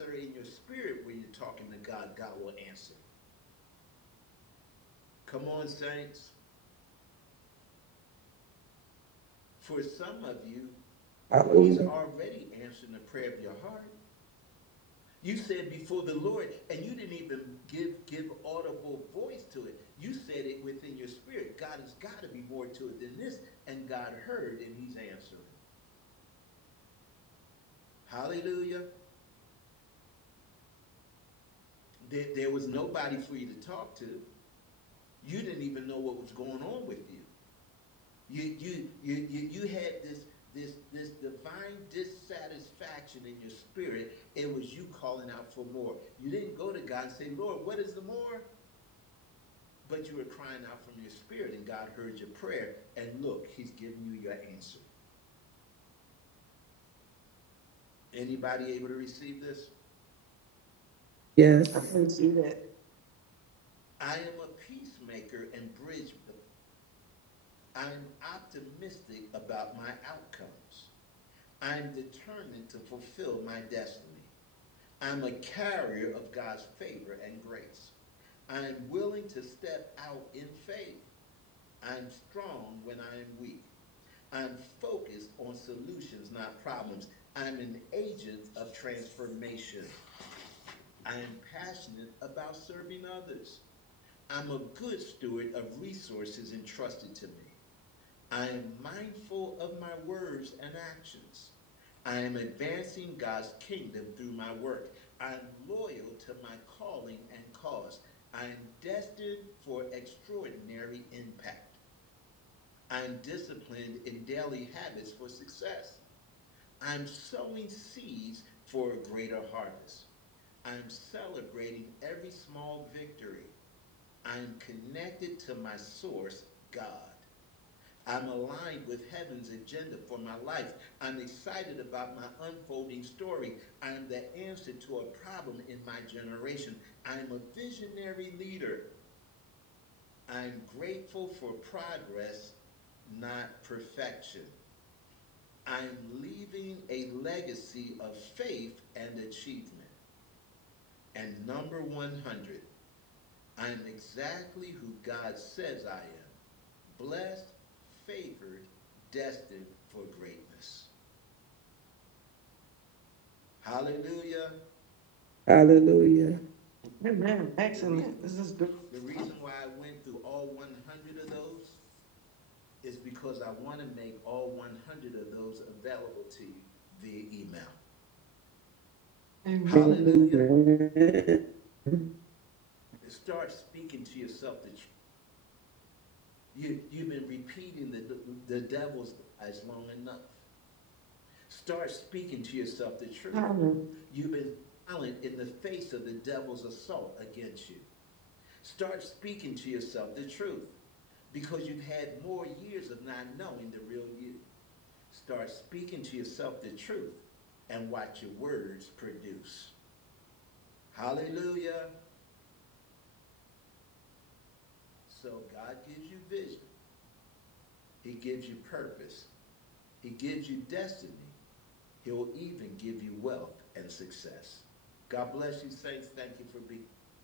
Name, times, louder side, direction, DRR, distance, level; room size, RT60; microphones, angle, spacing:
voice 1, 0.0-3.0 5.3-6.3 9.6-10.7 11.6-13.9 15.2-25.5 28.1-28.9 32.0-34.2 35.2-37.2 38.3-40.2 40.5-48.4 49.8-52.7 53.0-54.8 58.1-59.7 64.0-66.2 67.7-70.9 71.3-74.2 75.0-77.9 78.2-81.0 81.8-83.5 84.1-93.6 94.0-97.5 98.3-101.5 101.8-108.0 108.3-111.6 112.9-116.0 116.8-120.0 120.6-123.5 124.2-126.4 126.7-127.2 127.8-138.8 140.3-142.5 143.0-144.5 145.7-149.9 151.1-152.6 153.6-156.3 156.8-157.4 157.9-158.6 159.1-160.9 163.6-164.6 167.8-168.1 168.9-171.8 172.8-176.6 176.9-177.7 179.6-180.5 183.0-184.9 186.5-189.1 189.4-190.2 191.3-193.4 194.1-194.5 194.9-197.8 198.4-200.6 201.1-204.4 205.1-207.1 207.7-209.7 210.9-211.9 215.1-216.7 218.0-219.3 220.0-221.3 222.0-223.5 223.7-224.6 225.1-226.8, left 4 dB, 65° left, 4 dB, 2.1 m, -41 dB
voice 2, 11.3-11.9 61.4-61.7 165.5-166.4 179.7-181.4 181.9-182.1, right 8 dB, 30° right, 12 dB, 0.3 m, -20 dB
voice 3, 61.7-62.6 167.0-168.7 179.4-180.1 193.3-193.8, right 8 dB, 70° right, 7 dB, 1.3 m, -29 dB
14.0 x 6.3 x 5.4 m, 0.62 s
cardioid pair, 110°, 39 cm